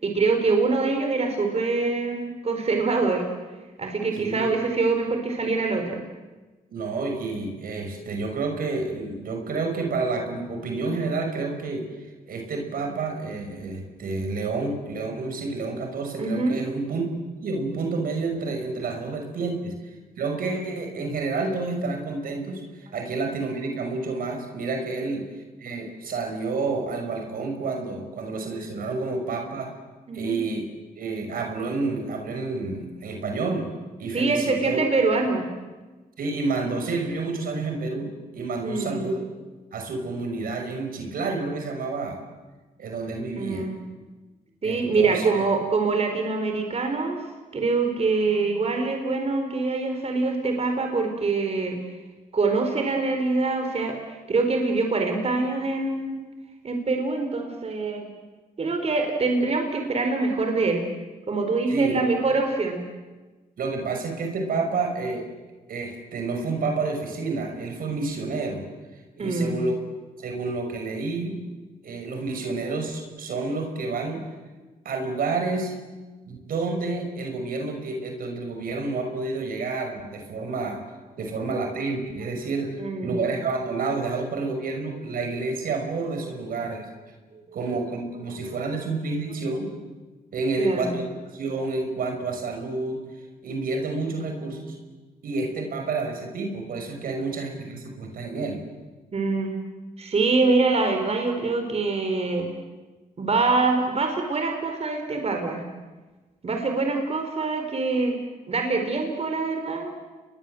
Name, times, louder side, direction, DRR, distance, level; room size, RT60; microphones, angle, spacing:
voice 1, 0.0-3.2 3.8-6.0 16.2-16.6 30.1-30.4 34.1-35.4 38.6-39.1 43.4-43.7 44.6-47.2 47.5-51.8 52.3-54.0 54.3-56.2 56.6-58.1 58.6-60.8 61.3-62.8 69.2-69.6 82.8-83.1 87.5-87.6 90.6-90.9 99.1-99.5 100.0-102.5 103.2-105.6 106.4-108.2 108.5-109.9, right 3 dB, 45° right, 4 dB, 4.5 m, -24 dB
voice 2, 4.1-4.5 6.7-11.9 12.3-17.1 17.4-19.7 20.2-22.6 22.9-25.2 25.6-29.7 30.1-30.6 31.0-33.7 34.0-34.8 36.2-39.2 39.7-42.2 42.8-43.7 44.6-45.2 61.7-62.0 63.6-65.3 65.7-68.6 69.2-69.8 70.2-71.4 71.8-74.2 74.8-75.7 76.2-80.8 81.2-86.9 87.5-89.7 90.3-91.0 91.3-93.1 93.4-94.8 95.2-98.6, right 3 dB, 75° right, 4 dB, 5.7 m, -29 dB
29.5 x 22.0 x 7.9 m, 1.2 s
cardioid pair, 75°, 15 cm